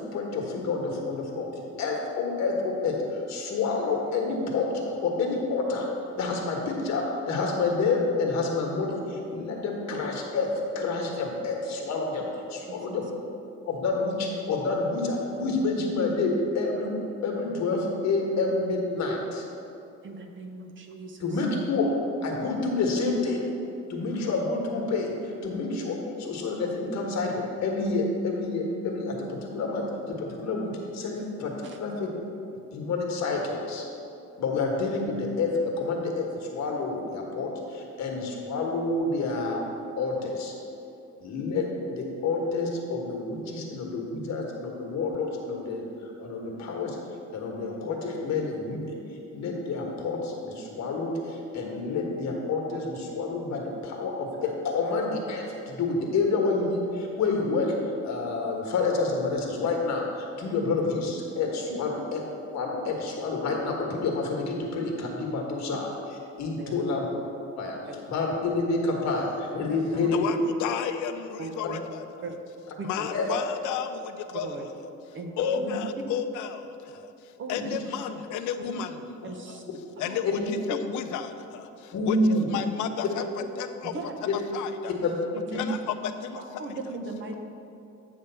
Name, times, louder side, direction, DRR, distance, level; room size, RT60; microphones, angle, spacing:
voice 1, 0.1-5.9 6.1-13.0 13.7-16.9 17.2-19.5 21.2-21.9 22.2-23.4 23.9-32.1 32.7-33.8 34.4-39.6 40.0-40.5 41.2-47.0 47.3-49.0 49.3-62.2 62.5-65.9 66.4-67.1 67.6-67.8 68.1-70.3 73.1-73.2 75.6-75.7 80.2-80.5 81.9-82.5 84.3-84.4 85.0-85.1 85.5-85.6, left 3 dB, 65° left, 0 dB, 1.4 m, -28 dB
voice 2, 12.7-13.0 20.0-21.2 31.6-31.8 61.7-61.8 66.6-66.8 67.9-68.0 69.7-70.1 71.4-71.8 72.2-72.3 72.8-73.1 74.4-74.7 75.1-75.7 76.0-76.1 77.4-77.7 79.2-79.6 80.0-80.2 80.7-80.8 83.8-84.1 85.3-85.4 86.3-87.3, right 3 dB, 40° right, 4 dB, 0.8 m, -38 dB
voice 3, 70.1-72.0 72.9-74.5 75.4-77.1 77.5-79.6 80.0-82.2 82.5-83.2 83.6-83.9 84.2-84.9 85.5-86.4, left 9 dB, 80° left, 9 dB, 0.6 m, -32 dB
8.8 x 3.4 x 6.8 m, 2.7 s
cardioid pair, 140°, 30 cm